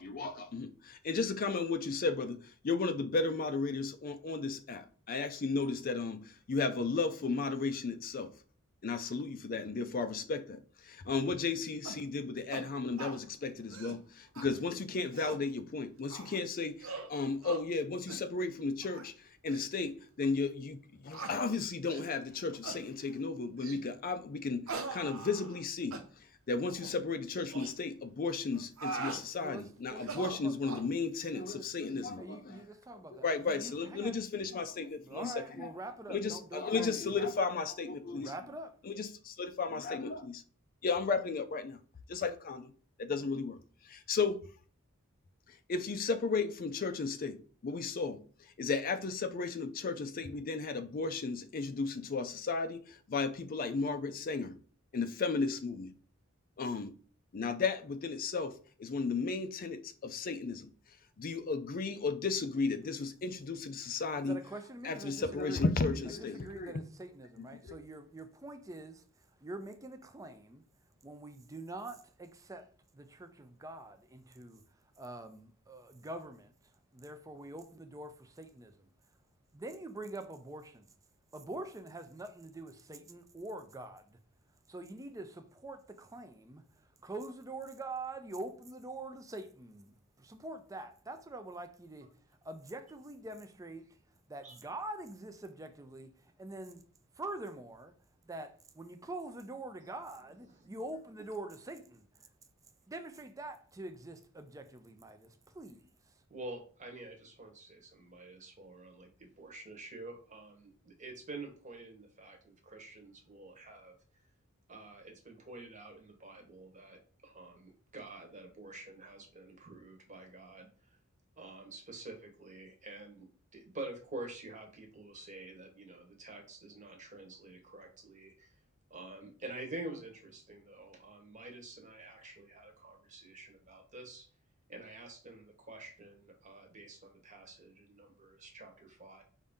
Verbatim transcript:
You're welcome. Mm-hmm. And just to comment on what you said, brother, you're one of the better moderators on, on this app. I actually noticed that um you have a love for moderation itself, and I salute you for that, and therefore I respect that. Um, what J C C did with the ad hominem, that was expected as well, because once you can't validate your point, once you can't say, um, oh yeah, once you separate from the church and the state, then you you, you obviously don't have the church of Satan taking over. When we can we can kind of visibly see that once you separate the church from the state, abortions into your society. Now, abortion is one of the main tenets of Satanism. Right, right. So let, let me just finish my statement for one second. Let me just uh, let me just solidify my statement, please. Let me just solidify my statement, please. Yeah, I'm wrapping up right now. Just like a condom, that doesn't really work. So, if you separate from church and state, what we saw is that after the separation of church and state, we then had abortions introduced into our society via people like Margaret Sanger and the feminist movement. Um, now that within itself is one of the main tenets of Satanism. Do you agree or disagree that this was introduced to the society after the separation of church and state? I disagree that it's Satanism, right? So your your point is you're making a claim when we do not accept the Church of God into um, uh, government, therefore we open the door for Satanism. Then you bring up abortion. Abortion has nothing to do with Satan or God. So you need to support the claim, close the door to God, you open the door to Satan. Support that. That's what I would like you to objectively demonstrate, that God exists objectively, and then furthermore, that when you close the door to God, you open the door to Satan. Demonstrate that to exist objectively, Midas, please. Well, I mean, I just want to say something, Midas, while we're on like the abortion issue. Um, it's been pointed in the fact that Christians will have Uh, it's been pointed out in the Bible that um, God, that abortion has been approved by God um, specifically, and but of course you have people who say that you know the text is not translated correctly, um, and I think it was interesting though. Um, Midas and I actually had a conversation about this, and I asked him the question uh, based on the passage in Numbers chapter five,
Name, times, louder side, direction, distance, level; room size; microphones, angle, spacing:
voice 1, 0.0-2.4 2.6-8.3 8.8-26.0 26.5-32.6 33.2-35.7 36.1-38.3 38.9-40.4 40.8-41.8 42.1-42.7 43.0-43.6 43.8-44.4 45.7-48.2 48.6-54.5 54.9-55.9 56.6-56.9 57.3-60.7 61.2-64.4 64.8-66.8 67.4-67.8, left 4 dB, 45° left, 0.4 m, -34 dB
sound 1, 11.8-12.0 12.5-12.7 13.0-13.2 13.6-14.0 14.3-14.5 14.9-15.4 16.1-16.4 16.8-17.1 17.4-17.6 18.1-18.2 18.8-19.1 19.5-19.6 20.2-20.3 21.1-21.3 21.9-22.1 22.6-22.8 23.6-23.8 24.7-25.6 25.9-26.0 26.7-27.0 27.5-27.7 28.5-29.2 29.9-30.9, right 3 dB, 75° right, 0.7 m, -41 dB
voice 2, 29.4-30.8 31.3-34.2 35.0-37.3 38.1-38.8 64.2-65.7 66.2-70.6 71.0-74.6 75.0-78.9 79.5-80.9 81.3-84.2 84.7-92.1 92.4-94.0 94.3-96.8 97.1-97.9 98.2-102.3 102.9-106.1, right 2 dB, 15° right, 0.5 m, -45 dB
voice 3, 106.3-114.0 114.7-120.7 121.4-123.3 123.5-128.5 128.9-134.3 134.7-139.2, right 2 dB, 35° right, 1.1 m, -48 dB
5.3 x 2.6 x 3.5 m
head